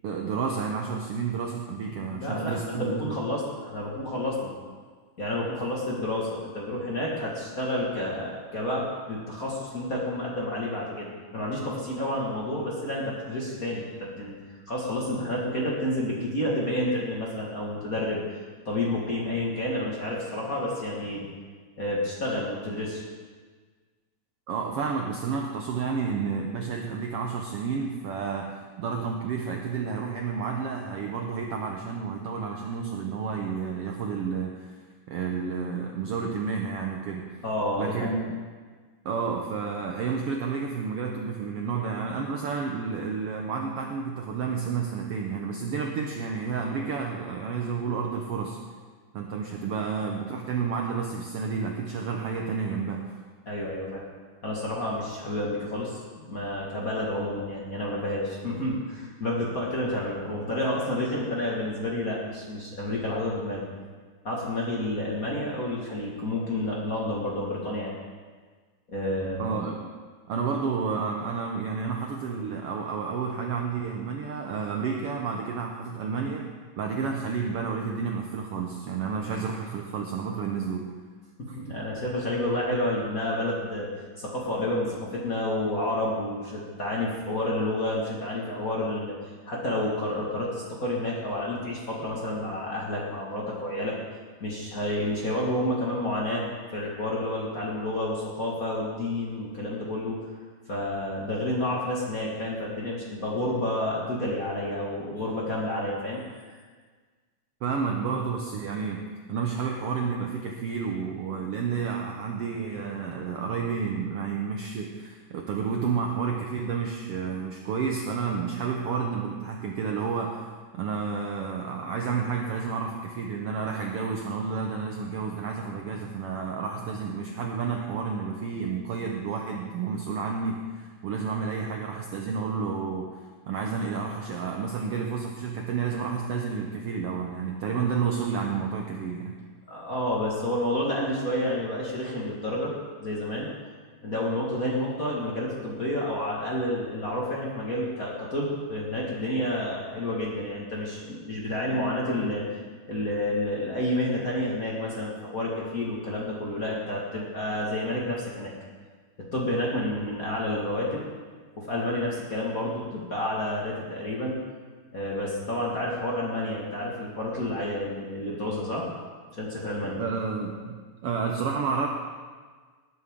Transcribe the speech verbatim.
دراسة يعني عشر سنين دراسة في أمريكا، مش لا لا، هتدرس انت بتكون طول. خلصت، انا بكون خلصت. يعني انا بكون خلصت الدراسه، انت بتروح هناك هتشتغل ك كبقى بالتخصص اللي انت هتكون مقدم عليه بعد كده. انا ما عنديش تفاصيل قوي عن الموضوع، بس لا انت ما بتدرسش تاني، انت بت... خلاص خلصت امتحانات وكده، بتنزل بالكتير هتبقى انترن مثلا او متدرب، طبيب مقيم ايا كان، انا مش عارف الصراحه، بس يعني آه، بتشتغل ما بتدرسش. اه فاهمك، بس اللي انا كنت اقصده يعني ان بشري في امريكا عشر سنين، فده رقم كبير، فاكيد اللي هيروح يعمل معادله هي برضه هيتعب علشان وهيطول علشان يوصل ان هو ي- ياخد ال- ال- مزاوله المهنه يعني وكده. اه دي حقيقة. لكن اه فهي مشكله امريكا في المجال الطبي في من النوع ده. يعني انا مثلا ال- المعادله بتاعتي ممكن تاخد لها من سنه لسنتين يعني، بس الدنيا بتمشي يعني. هي امريكا يعني زي ما بيقولوا ارض الفرص، فانت مش هتبقى بتروح تعمل معادله بس في السنه دي، لا اكيد شغال حاجه تانيه جنبها. ايوه ايوه فاهم. انا الصراحه مش حابب امريكا خالص، ما كبلد عموما يعني انا ما بحبهاش. مبدأ الطاقه كده مش حاببها، وبطريقه اصلا رخم، فانا بالنسبه لي لا، مش مش امريكا اللي حاططها في دماغي. حاطط في دماغي ال- المانيا او الخليج، ممكن لندن برضه او بريطانيا يعني. أم، اه انا برضو انا يعني انا حاطط ال- أو أو اول حاجه عندي المانيا، آه، امريكا، بعد كده حاطط المانيا، بعد كده الخليج بقى لو لقيت الدنيا مقفله خالص. يعني انا مش عايز اروح الخليج خالص، انا بكره الناس دول. انا شايف الخليج والله حلوه، لانها بلد ثقافه قريبه من ثقافتنا وعرب، ومش هتعاني في حوار اللغه، مش هتعاني في حوار ال... حتى لو قر- قررت تستقر هناك، او على الاقل تعيش فتره مثلا مع اهلك مع مراتك وعيالك، مش هي... مش هيواجهوا هم كمان معاناه في الحوار اللي هو تعلم اللغه والثقافه والدين والكلام ده كله. فده غير ان اعرف ناس هناك فاهم، فالدنيا مش هتبقى غربه توتالي عليا او غربه كامله عليا فاهم. فاهمك برضو، بس يعني انا مش حابب حوار ان يبقى في كفيل، و- لان عندي آه، قرايبي يعني مش تجربتهم مع حوار الكفيل ده مش آه، مش كويس. فانا مش حابب حوار ان ابقى متحكم كده، اللي هو انا عايز اعمل حاجه فلازم اعرف الكفيل، لان انا رايح اتجوز فانا قلت لا ده انا لازم اتجوز، ده انا عايز اخد اجازه فانا راح استاذن. مش حابب انا الحوار ان يبقى في مقيد بواحد هو مسؤول عني، ولازم اعمل اي حاجه راح استاذن اقول له انا عايز انقل اروح ش... مثلا جالي فرصه في شركه تانيه لازم اروح استاذن للكفيل الاول. يعني تقريبا ده اللي وصل لي عن موضوع الكفيل يعني. اه بس هو الموضوع ده قل شويه يعني، مبقاش رخم للدرجه زي زمان. ده اول نقطه. تاني نقطه، المجالات الطبيه او على الاقل اللي اعرفه يعني في مجال ك- كطب هناك الدنيا حلوه جدا يعني، انت مش مش بتعاني معاناه ال ال ال ال- اي مهنه تانية هناك مثلا في حوار الكفيل والكلام ده كله، لا انت بتبقى زي ملك نفسك هناك. الطب هناك من من اعلى الرواتب، وفي المانيا نفس الكلام برضو، الطب اعلى راتب تقريبا. آه، بس طبعا انت عارف حوار المانيا، انت عارف الحوارات اللي عاي- اللي بتعوزها صح عشان تسافر المانيا. آه آه الصراحه ما اعرفش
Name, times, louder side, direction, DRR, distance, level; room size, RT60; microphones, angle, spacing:
voice 1, 0.0-3.2 24.5-34.8 35.1-37.4 37.8-38.4 39.0-48.6 49.1-53.1 69.4-69.9 70.3-76.5 76.8-80.9 81.5-81.6 107.6-139.4 169.8-171.9, right 5 dB, 85° right, 1 dB, 1.3 m, -30 dB
voice 2, 1.9-4.5 5.2-18.2 18.6-21.2 21.8-23.0 37.4-38.2 53.4-54.0 54.4-63.6 64.2-67.9 68.9-69.5 79.1-79.3 81.5-83.9 84.2-89.1 89.5-93.9 94.4-96.4 96.7-100.2 100.7-106.5 139.7-142.7 143.0-143.5 144.0-152.4 152.9-158.5 159.3-161.0 161.5-164.4 164.9-168.8 169.3-170.0, left 1 dB, 35° left, -4 dB, 1.4 m, -30 dB
18.5 x 9.2 x 3.6 m, 1.5 s
omnidirectional pair, 3.7 m